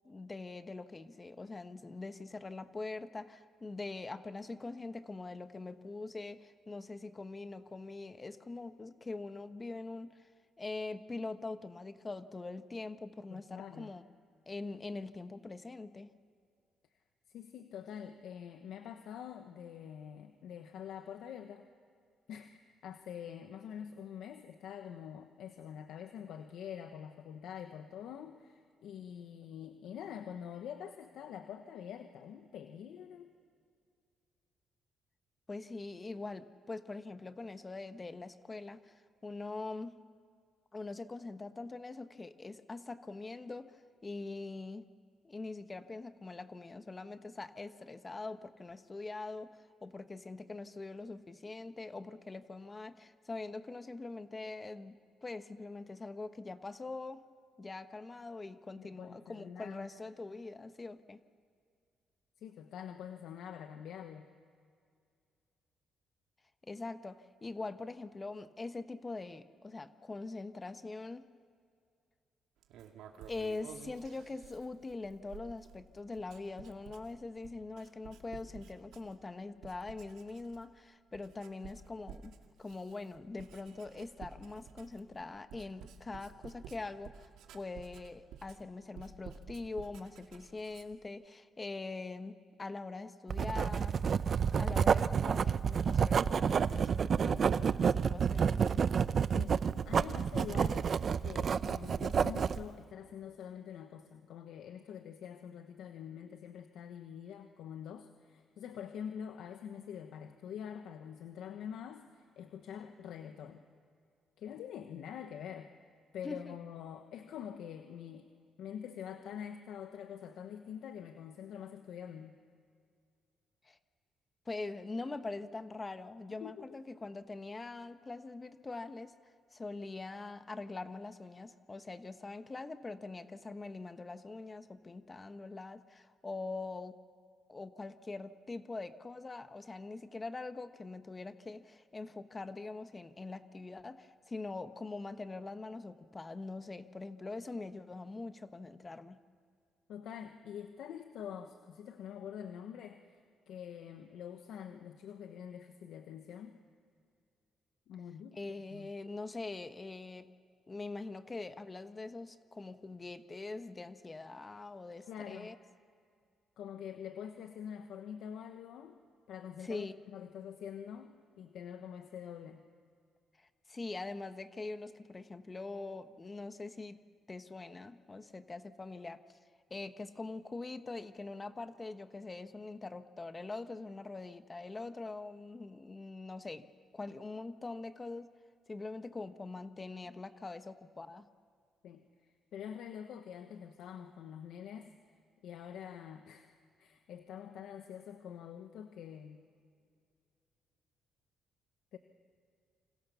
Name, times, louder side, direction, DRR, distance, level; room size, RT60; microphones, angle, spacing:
voice 1, 0.0-10.3 10.6-14.1 14.5-16.1 35.5-39.9 40.7-44.8 45.2-57.2 57.6-61.2 66.6-71.2 73.2-94.0 94.5-97.4 97.8-98.6 116.2-116.5 123.6-123.8 124.5-129.1 129.5-137.0 137.5-149.2 158.3-160.3 160.7-165.6 169.6-170.0 173.4-177.0 177.3-179.2 179.7-186.7 186.9-188.3 188.7-191.3, left 3 dB, 25° left, 10 dB, 1.2 m, -43 dB
voice 2, 13.3-13.9 17.3-21.7 22.3-33.3 58.8-59.9 62.4-64.3 99.3-99.6 99.8-100.9 101.2-113.7 114.4-115.7 116.1-118.3 118.6-122.4 126.4-126.6 149.9-156.6 157.9-158.4 158.7-158.9 165.1-165.5 166.6-169.0 169.3-172.6 191.8-192.0 192.5-194.9 195.4-199.4 201.9-202.0, left 8 dB, 80° left, 7 dB, 1.2 m, -46 dB
Writing, 72.6-79.3 79.6-80.8 81.1-91.1, right 7 dB, 90° right, 2.2 m, -53 dB
Writing 2, 93.3-102.6, right 6 dB, 50° right, 0.7 m, -29 dB
28.5 x 26.5 x 7.0 m, 2.3 s
cardioid pair, 90°, 0 cm